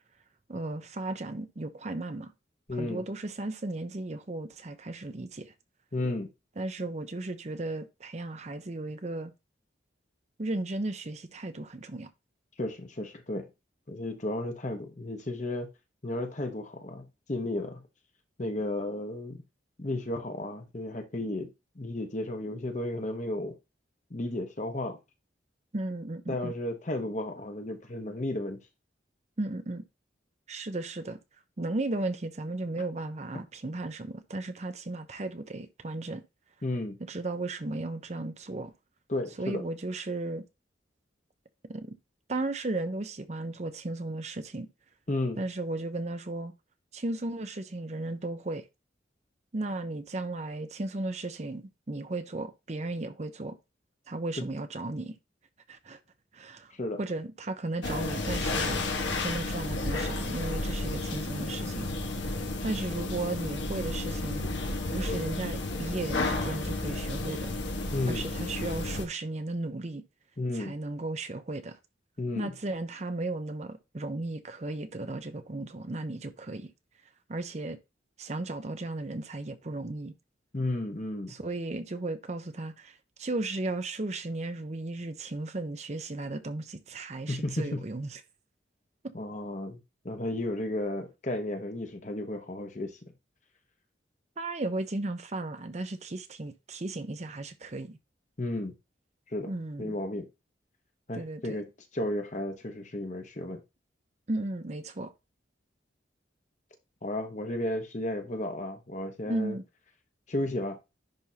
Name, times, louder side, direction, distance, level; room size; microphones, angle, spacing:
voice 1, 0.5-2.3 2.7-5.5 6.6-9.3 10.4-12.1 25.7-26.5 29.4-29.8 30.5-31.2 31.6-36.2 37.1-38.7 39.4-40.4 41.7-41.9 42.3-44.7 45.4-46.5 46.9-48.6 49.5-53.6 54.1-55.2 55.7-56.0 56.3-56.7 57.0-58.8 59.2-61.9 62.6-64.5 64.9-67.5 68.1-70.0 70.5-71.8 72.4-76.7 77.3-77.8 78.2-80.1 81.3-88.2 89.0-89.1 94.4-98.0 99.5-100.0 101.1-101.6 104.3-105.1 109.3-109.6, right 2 dB, 35° right, 0.6 m, -35 dB
voice 2, 2.7-3.0 5.9-6.3 12.6-13.5 13.9-15.7 16.0-17.8 18.4-19.4 19.8-23.6 24.1-25.0 26.3-28.6 36.6-37.0 39.1-39.7 45.1-45.4 56.7-57.0 67.9-68.2 70.4-70.7 72.2-72.5 80.5-81.3 87.3-87.8 89.1-89.8 90.0-93.0 98.4-98.7 99.3-99.5 99.8-100.3 101.1-101.7 101.9-103.6 107.0-109.6 110.3-110.8, left 1 dB, 40° left, 1.0 m, -33 dB
sound 1, 57.8-69.1, left 2 dB, 75° left, 1.3 m, -32 dB
10.5 x 3.6 x 2.8 m
head